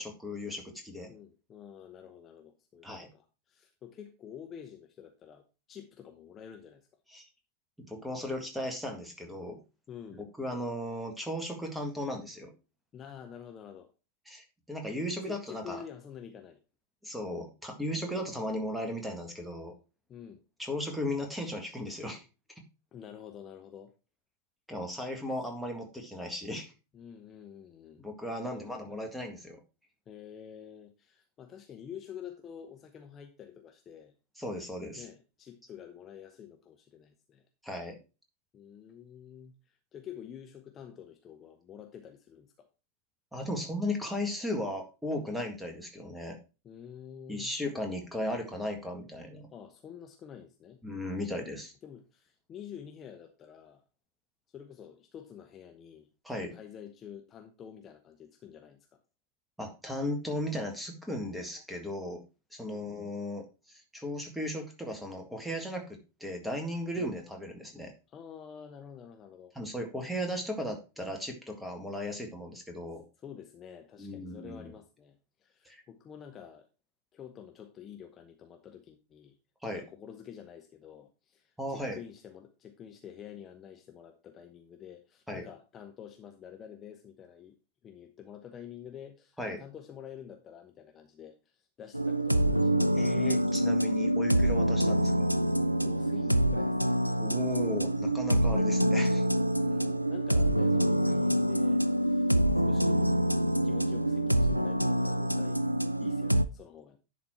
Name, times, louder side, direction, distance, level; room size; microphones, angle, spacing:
voice 1, 0.0-1.1 2.8-3.1 7.1-7.2 7.9-9.6 10.1-12.5 14.3-15.8 17.0-19.7 20.6-22.2 24.7-26.7 28.0-29.6 34.4-35.1 37.6-38.0 43.3-46.4 47.3-49.5 50.8-51.7 56.2-56.5 59.6-62.2 62.5-67.9 69.5-73.1 74.0-74.7 75.7-75.8 79.6-79.8 81.6-82.0 85.3-85.4 89.4-89.6 92.9-95.3 97.2-99.2, left 1 dB, ahead, 1.9 m, -36 dB
voice 2, 1.1-2.9 3.1-6.9 9.9-10.2 12.9-13.9 15.3-16.6 20.1-20.4 22.9-23.9 26.9-28.1 28.4-29.0 30.1-34.1 35.0-37.5 38.5-42.7 46.6-47.5 49.5-50.8 51.8-53.8 54.5-56.1 56.3-59.0 62.6-62.9 67.0-67.1 68.1-69.5 73.2-76.7 77.1-79.3 79.6-87.5 87.8-92.9 95.8-97.0 99.6-103.1 103.6-105.6 106.0-107.0, left 8 dB, 25° left, 0.9 m, -48 dB
Piano and drums, 91.9-106.4, equal, 90° right, 0.4 m, -26 dB
10.5 x 4.3 x 4.4 m
figure-of-eight pair, 90°, 0 cm